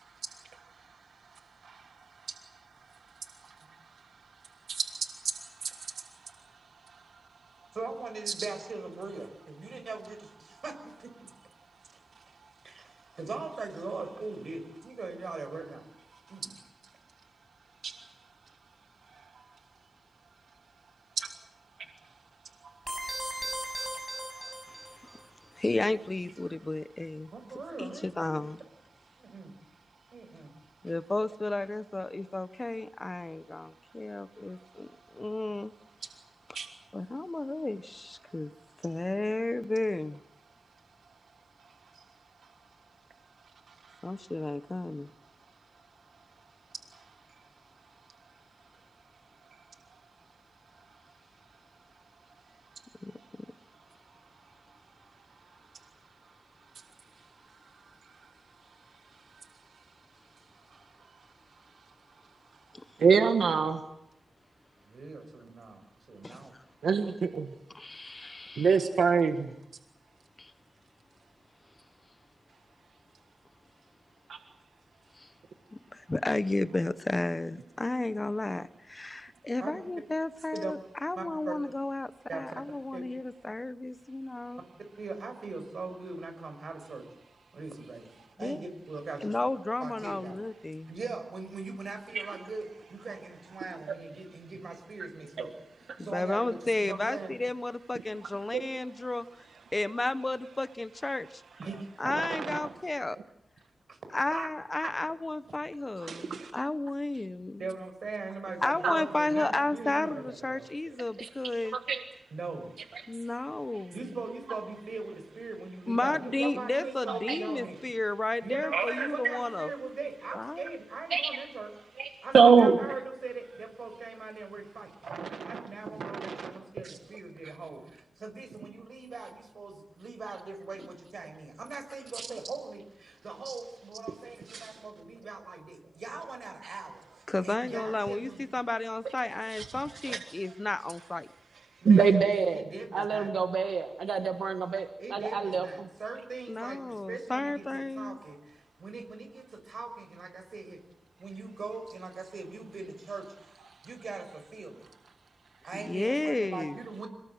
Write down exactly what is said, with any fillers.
So I wanted this basket of bread. If you didn't ever get this, because I don't think the Lord food did. You know, y'all that right now. Mm. He ain't pleased with it, but hey, each his own. If folks feel like that's so, it's okay, I ain't gonna care if it's mm, but I'm a hush, cause baby, some shit ain't coming. Hell no. Yeah, so now, so now. That's crazy. But I get baptized. I ain't gonna lie. If I get baptized, I wouldn't want to go outside. I would want to hear the service, you know. I feel, I feel so good when I come out of church. When it's like, I ain't get to look out. No drama, no nothing. Yeah, when when you when I feel like good, you can't intertwine with me and get and get my spirits mixed up. So baby, I'm gonna say, if I see that motherfucking Jalandra in my motherfucking church, I ain't gonna care. I I I wouldn't fight her. I wouldn't. That's what I'm saying. I wouldn't fight her outside of the church either because no, no. You supposed you supposed to be filled with the spirit when you. My de- that's a demon spirit right there for you to wanna. I ain't going to church. I heard them say that that folks came out there and ready to fight. I now want to know that I'm scared the spirit get a hold. Because this, when you leave out, you're supposed to leave out a different way than what you came in. I'm not saying you're going to stay holy. The whole, what I'm saying is you're not supposed to leave out like that. Y'all went out an hour. Because I ain't going to lie, when you see somebody on site, I ain't, some shit is not on site. They bad. I let them go bad. I got that bring them back. I, I left them. Certain things, no, like, certain things. When it, when it gets to talking, and like I said, if, when you go, and like I said, if you've been to church, you got to fulfill it. I ain't yes. Like, you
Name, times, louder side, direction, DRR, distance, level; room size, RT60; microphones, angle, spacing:
voice 1, 7.7-11.3 12.6-15.8 16.3-16.5 27.3-28.4 29.2-29.5 30.1-30.5 64.8-66.5 79.6-79.8 80.5-80.7 81.2-81.5 82.3-82.4 82.9-83.0 85.0-87.1 87.5-88.1 88.4-89.3 89.8-90.4 90.9-95.5 96.0-97.3 101.6-101.9 103.9-104.5 104.8-104.9 107.6-110.9 112.3-112.7 113.9-117.8 118.4-121.7 122.2-124.9 125.4-137.0 137.4-138.4 141.8-143.3 145.0-150.8 151.2-154.9 155.6-157.1, right 4 dB, 60° right, 7 dB, 5.7 m, -41 dB
sound 1, 22.9-25.2, right 1 dB, 10° right, 7.8 m, -37 dB
voice 2, 25.5-27.3 27.8-28.6 30.8-35.7 36.5-36.6 36.9-38.5 38.8-40.2 44.0-45.1 53.0-53.1 62.7-62.8 66.2-66.5 67.7-68.7 70.4-70.5 75.1-75.3 75.7-84.6 88.4-88.6 89.2-90.9 96.0-99.2 99.7-101.4 102.0-103.2 104.1-107.7 108.6-111.8 113.1-114.0 115.9-119.7 120.3-120.8 137.3-141.3 146.5-148.2 155.7-156.7, left 2 dB, 20° left, 13 dB, 0.8 m, -33 dB
voice 3, 63.0-63.8 66.8-67.5 68.6-69.5 92.1-92.2 93.9-94.0 98.5-98.6 102.1-102.7 106.0-106.5 108.8-109.0 111.2-111.3 111.7-112.0 117.1-117.4 118.7-119.1 121.1-121.4 122.0-122.8 125.0-125.6 126.0-126.5 126.8-126.9 132.1-132.3 133.4-133.5 134.5-134.7 139.5-139.6 140.0-140.2 141.8-145.9, right 5 dB, 85° right, 6 dB, 1.5 m, -26 dB
27.0 x 19.5 x 7.9 m, 0.85 s
wide cardioid pair, 135°, 0 cm